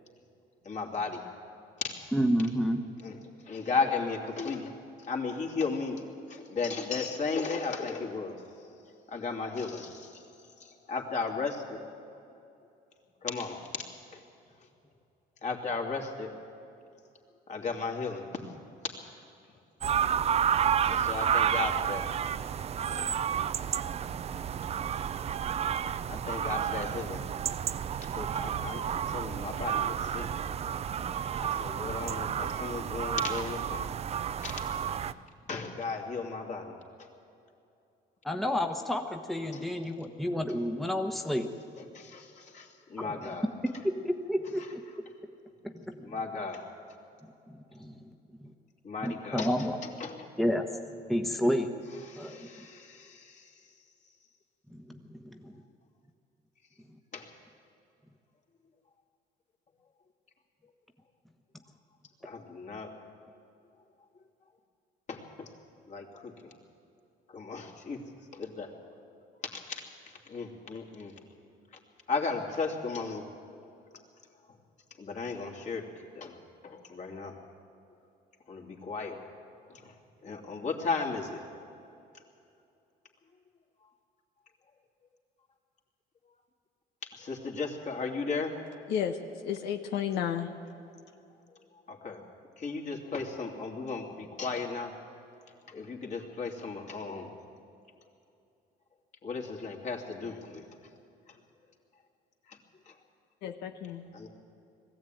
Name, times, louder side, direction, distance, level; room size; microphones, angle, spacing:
voice 1, 0.6-1.3 1.8-2.0 3.0-3.2 3.4-6.0 6.3-8.4 9.1-10.3 10.6-11.8 13.2-13.8 14.1-14.2 15.4-16.4 17.5-18.5 18.8-19.0 20.9-22.1 22.9-23.3 26.1-27.2 28.0-30.3 31.3-33.9 34.3-34.6 35.5-37.1 39.5-39.7 41.8-43.5 44.6-44.7 46.0-46.7 48.8-49.5 49.8-50.3 52.0-53.7 57.1-57.3 62.2-62.9 65.1-65.5 65.8-66.5 67.3-68.8 69.4-69.8 70.3-71.2 71.7-71.8 72.1-73.3 75.0-76.4 76.6-77.4 78.5-79.2 79.7-79.9 80.2-81.4 87.0-88.6 91.9-92.3 92.6-94.9 95.7-97.3 99.2-100.9 101.3-101.4 102.5-102.6 102.9-103.0 104.1-104.3, left 4 dB, 45° left, 2.9 m, -35 dB
voice 2, 2.1-2.8 38.2-41.5 43.0-43.4 43.8-44.8 45.6-46.1 47.5-47.9 48.4-48.5 49.0-49.8 50.4-50.6 51.1-51.8 52.2-52.5 54.7-55.5, equal, ahead, 1.2 m, -30 dB
sound 1, 19.8-35.1, right 8 dB, 40° right, 0.5 m, -31 dB
voice 3, 88.9-90.5 103.4-104.1, left 9 dB, 85° left, 1.3 m, -32 dB
20.5 x 15.0 x 9.2 m
cardioid pair, 110°, 17 cm